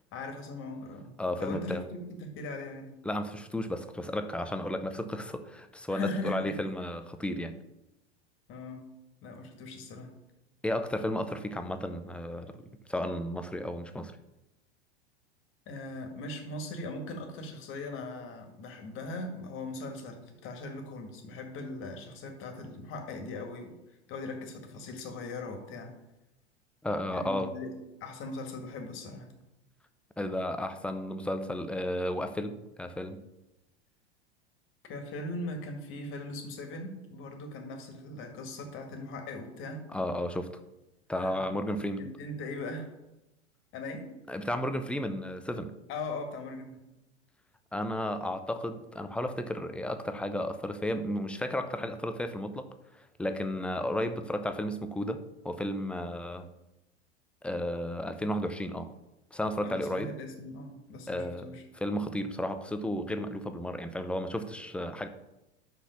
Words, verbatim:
عارف عصام عمر. اه اه، طب فيلم انت شفته؟ بتاع. ممكن تحكي لي عليه يعني. لا ما شفتوش، بس كنت بسألك عشان اقول لك نفس القصة. بس هو الناس بتقول عليه فيلم خطير يعني. اه، لا ما شفتوش الصراحة. ايه اكتر فيلم اثر فيك عامة، آه، سواء مصري او مش مصري؟ آه مش مصري، او ممكن اكتر شخصية انا بحبها هو مسلسل بتاع شيرلوك هولمز. بحب الشخصية بتاعت المحقق دي قوي، يقعد يركز في تفاصيل صغيرة وبتاع. اه اه. يعني بالنسبة آه. لي احسن مسلسل بحبه الصراحة. ده احسن مسلسل، آه وفيلم كفيلم. كفيلم كان في فيلم اسمه سيفن، برضو كان نفس القصة بتاعت المحقق وبتاع. اه اه شفته، بتاع آه. مورجان فريمان. انت ايه بقى؟ انا ايه؟ بتاع مورجان فريمان سبعة. اه اه، بتاع مورجان. انا اعتقد انا بحاول افتكر ايه اكتر حاجه اثرت فيا، م- مش فاكر اكتر حاجه اثرت فيا في المطلق. لكن آه، قريب اتفرجت على فيلم اسمه كودا. هو فيلم آه، آه، ألفين وواحد وعشرين، اه بس انا اتفرجت اه عليه سمعت قريب. الاسم اه، بس ما آه، شفتوش. فيلم خطير بصراحه، قصته غير مألوفه بالمره يعني، فاهم اللي هو ما شفتش آه، حاجه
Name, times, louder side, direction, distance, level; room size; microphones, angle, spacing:
voice 1, 0.1-1.1 1.4-2.9 5.9-6.5 8.5-8.8 9.2-10.1 15.7-25.9 27.1-27.7 28.0-29.3 34.9-39.8 41.2-41.4 42.0-42.9 43.7-44.1 45.9-46.8 59.6-61.6, left 2 dB, 35° left, 1.9 m, -39 dB
voice 2, 1.2-1.8 3.0-7.6 10.6-14.1 26.8-27.5 30.2-33.2 39.9-40.5 41.1-42.0 44.3-45.7 47.7-56.5 57.4-58.9 59.3-60.1 61.1-61.5 61.7-65.1, left 1 dB, 5° left, 0.5 m, -33 dB
6.2 x 5.8 x 6.8 m
figure-of-eight pair, 90°, 34 cm